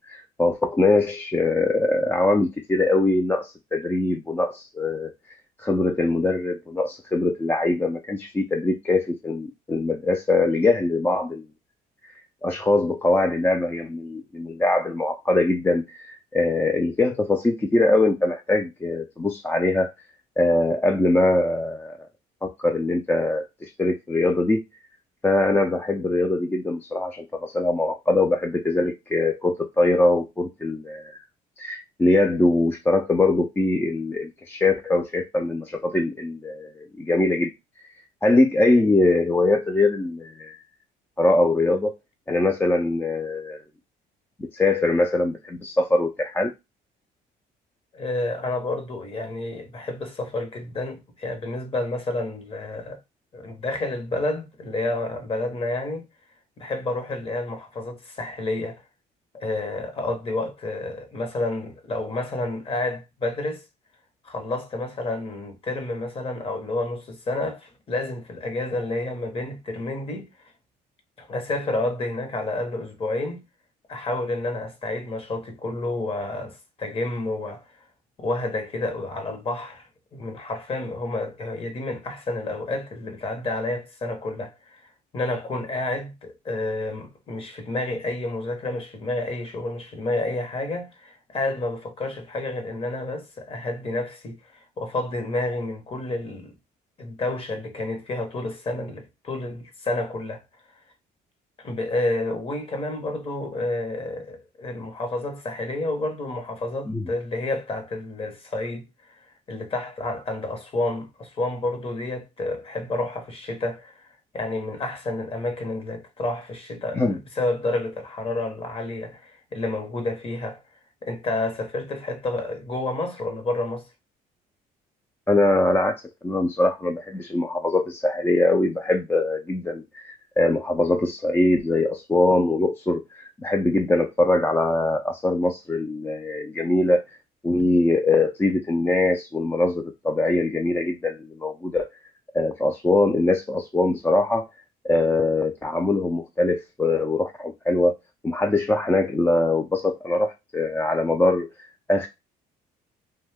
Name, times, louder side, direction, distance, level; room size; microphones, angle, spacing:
voice 1, 0.1-5.1 5.6-11.4 12.0-12.1 12.4-19.9 20.4-22.1 22.4-24.6 25.2-31.2 31.6-37.5 38.2-40.6 41.2-41.9 42.3-43.6 44.4-46.5 106.9-107.1 116.9-117.2 125.3-137.2 137.4-141.9 142.3-144.4 144.8-147.9 148.2-151.5 151.9-152.1, left 2 dB, 10° left, 0.3 m, -22 dB
voice 2, 47.9-53.0 53.3-56.0 56.6-58.8 59.3-63.6 64.2-70.5 71.2-73.4 73.9-77.6 78.2-84.8 85.1-96.5 97.0-100.4 101.6-114.1 114.3-120.6 121.0-123.9, left 2 dB, 35° left, 0.9 m, -30 dB
2.6 x 2.2 x 3.4 m
cardioid pair, 110°, 17 cm